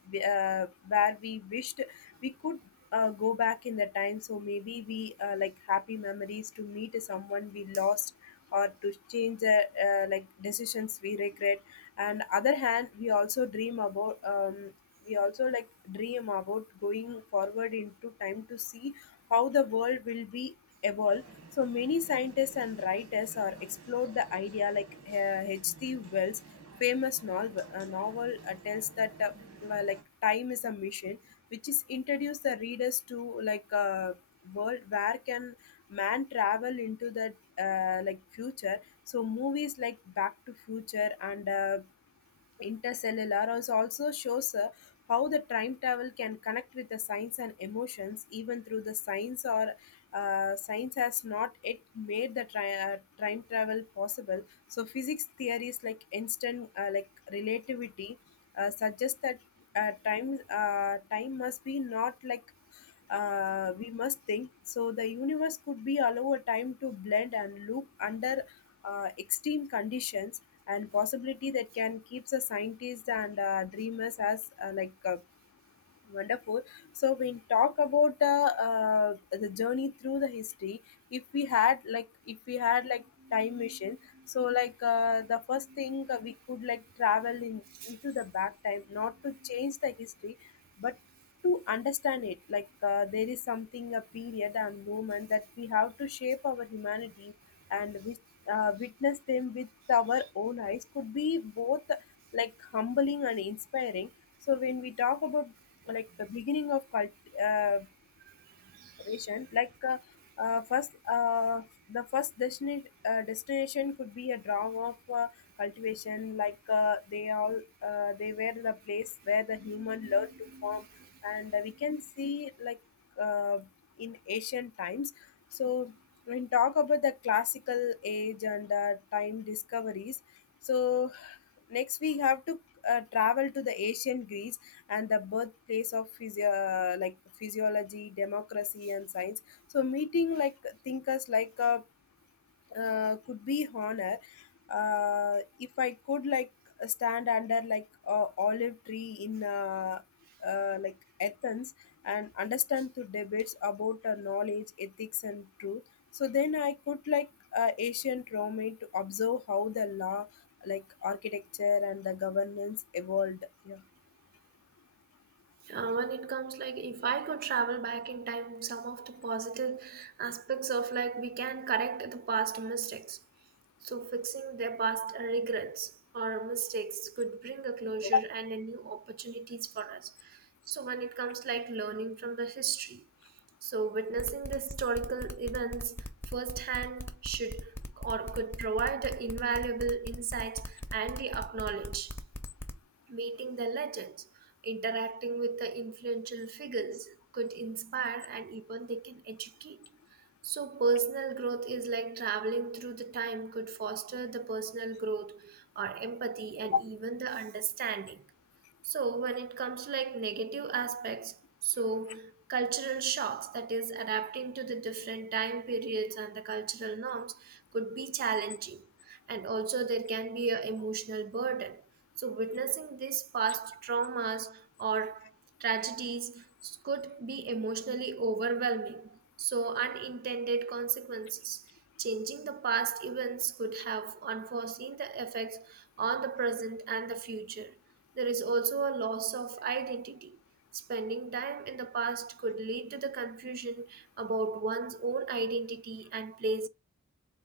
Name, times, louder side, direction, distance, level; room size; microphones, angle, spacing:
voice 1, 0.1-2.6 2.9-14.7 15.1-18.9 19.3-20.5 20.8-21.2 21.6-26.4 26.8-29.3 29.6-31.2 31.5-34.2 34.4-35.5 35.9-38.8 39.1-41.8 42.6-44.7 45.1-49.7 50.1-54.4 54.8-58.2 58.5-59.4 59.7-62.4 63.1-64.5 64.8-68.5 68.8-69.1 69.4-70.3 70.7-75.2 76.1-80.8 81.1-83.0 83.3-84.0 84.3-90.3 90.8-90.9 91.4-97.3 97.7-98.2 98.5-102.0 102.3-104.1 104.5-105.5 105.9-107.9 109.0-110.0 110.4-111.6 111.9-115.3 115.6-120.3 120.6-120.8 121.2-122.8 123.2-123.7 124.0-125.1 125.6-125.9 126.3-130.2 130.7-131.4 131.7-132.6 132.8-134.6 134.9-137.1 137.4-139.4 139.7-141.8 142.7-144.2 144.7-146.5 146.8-150.0 150.4-150.9 151.2-151.7 152.0-155.8 156.2-160.3 160.6-163.4 163.7-163.8 178.0-178.2 206.7-206.8, left 7 dB, 70° left, 0.4 m, -31 dB
sound 1, 21.1-30.0, right 4 dB, 85° right, 1.1 m, -52 dB
voice 2, 108.6-109.2 119.6-120.3 120.5-120.9 121.3-121.4 165.7-173.2 173.8-180.4 180.7-183.0 183.6-186.0 186.3-192.1 193.1-194.2 194.6-199.9 200.4-208.2 208.8-221.8 222.2-225.3 225.6-231.6 232.0-237.8 238.2-240.4 240.7-246.7, right 5 dB, 40° right, 0.4 m, -34 dB
sound 2, 184.2-192.8, left 1 dB, 10° left, 0.5 m, -40 dB
4.0 x 3.1 x 3.5 m
head